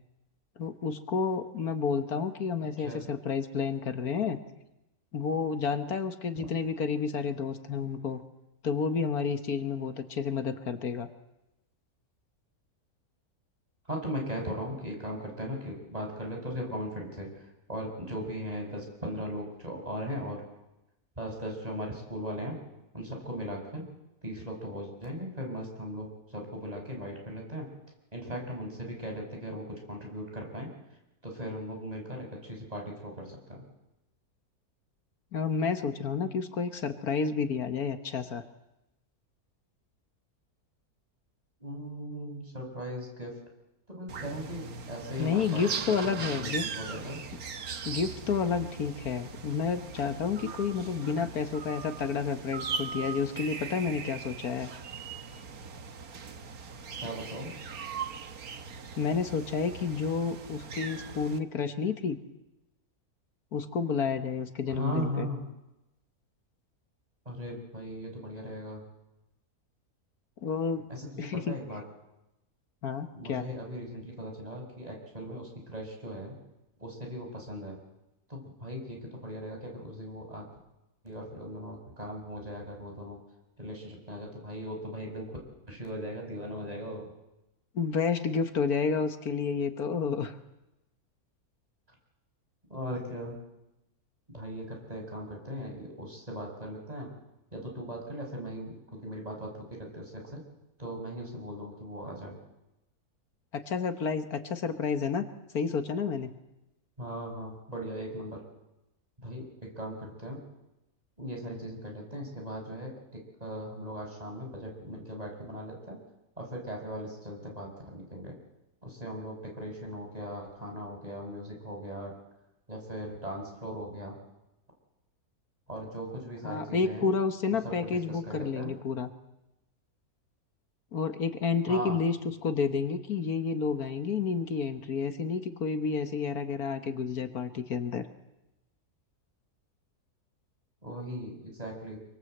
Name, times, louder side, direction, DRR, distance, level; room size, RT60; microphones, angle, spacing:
voice 1, 0.6-4.4 5.1-8.2 8.6-11.1 35.3-38.4 45.2-46.6 47.8-54.7 59.0-62.2 63.5-65.3 70.4-70.9 71.2-71.5 72.8-73.5 87.7-90.3 103.5-105.3 105.5-106.3 126.4-129.1 130.9-138.1, left 5 dB, 70° left, 9 dB, 1.8 m, -30 dB
voice 2, 13.9-20.4 21.2-22.6 22.9-23.9 24.2-27.6 28.1-30.7 31.2-33.6 41.6-43.4 43.9-47.2 57.0-57.5 64.6-65.4 67.3-68.8 70.9-71.8 73.1-76.3 76.8-77.8 78.3-80.4 81.0-83.2 83.6-85.4 85.7-87.1 92.7-93.4 94.3-97.1 97.5-100.4 100.8-102.4 107.0-108.4 109.2-110.4 111.2-116.0 116.4-118.4 118.8-122.1 122.7-124.2 125.7-127.1 127.6-128.7 131.7-132.0 140.8-142.0, equal, 25° right, 1 dB, 6.2 m, -38 dB
sound 1, 44.1-61.4, right 5 dB, 70° right, 1.8 m, -40 dB
26.0 x 24.0 x 7.9 m, 0.93 s
omnidirectional pair, 1.6 m